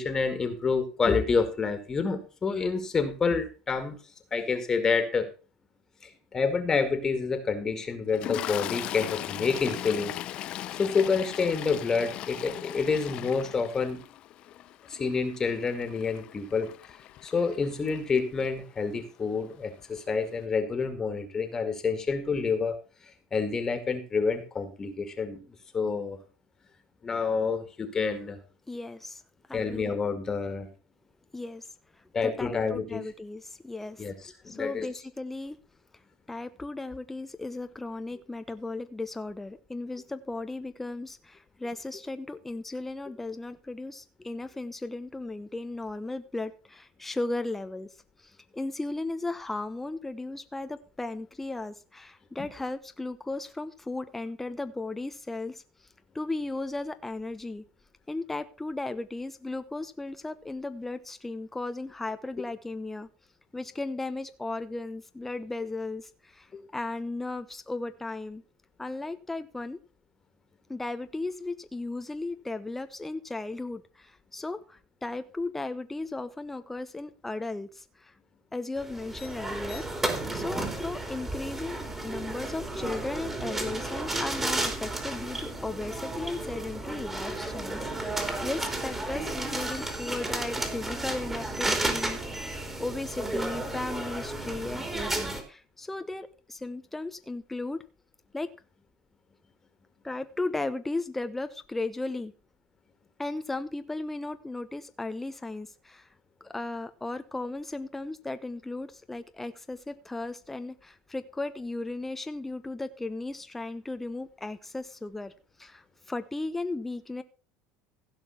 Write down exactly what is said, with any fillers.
and improve quality of life, you know. So in simple terms I can say that uh, type one diabetes is a condition where the body cannot make insulin, so sugar stay in the blood. It, it is most often seen in children and young people. So insulin treatment, healthy food, exercise and regular monitoring are essential to live a healthy life and prevent complication. So now you can Yes, tell me agree. about the Yes, the type two type two diabetes. diabetes. Yes. Yes, that So is. basically, type two diabetes is a chronic metabolic disorder in which the body becomes resistant to insulin or does not produce enough insulin to maintain normal blood sugar levels. Insulin is a hormone produced by the pancreas that helps glucose from food enter the body cells to be used as a energy. In type two diabetes, glucose builds up in the bloodstream causing hyperglycemia, which can damage organs, blood vessels, and nerves over time. Unlike type one, diabetes which usually develops in childhood, so type two diabetes often occurs in adults, as you have mentioned earlier. So, though increasing numbers of children and adolescents are now affected due to obesity and sedentary lifestyles, risk factors including poor diet, physical inactivity, obesity, family history, and aging. So, their symptoms include like type two diabetes develops gradually, and some people may not notice early signs uh, or common symptoms that includes like excessive thirst and frequent urination due to the kidneys trying to remove excess sugar, fatigue and weakness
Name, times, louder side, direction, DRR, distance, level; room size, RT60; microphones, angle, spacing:
voice 1, 0.0-4.0 4.3-5.3 6.0-10.1 10.8-14.0 14.9-17.0 17.2-22.8 23.3-25.4 25.7-26.2 27.0-28.4 29.5-30.7 32.1-33.0 34.0-34.9 52.4-52.5 66.5-66.6, left 5 dB, 25° left, 9 dB, 2.0 m, -28 dB
Toilet flush, 8.1-18.4 19.3-19.5 19.8-20.0, left 13 dB, 55° left, 0.6 m, -39 dB
voice 2, 28.7-29.2 29.5-30.0 31.3-31.6 32.2-34.0 34.5-35.6 36.3-47.9 48.2-55.6 56.1-57.6 58.1-63.1 63.5-68.4 68.8-69.8 70.7-78.1 78.5-79.8 80.3-97.8 98.3-98.5 100.0-102.3 103.2-106.1 106.4-115.3 115.6-117.2, left 2 dB, 10° left, 9 dB, 0.9 m, -36 dB
sound 1, 78.8-95.4, right 2 dB, 15° right, 3.2 m, -33 dB
16.0 x 5.4 x 5.7 m, 0.35 s
hypercardioid pair, 90°, 2 cm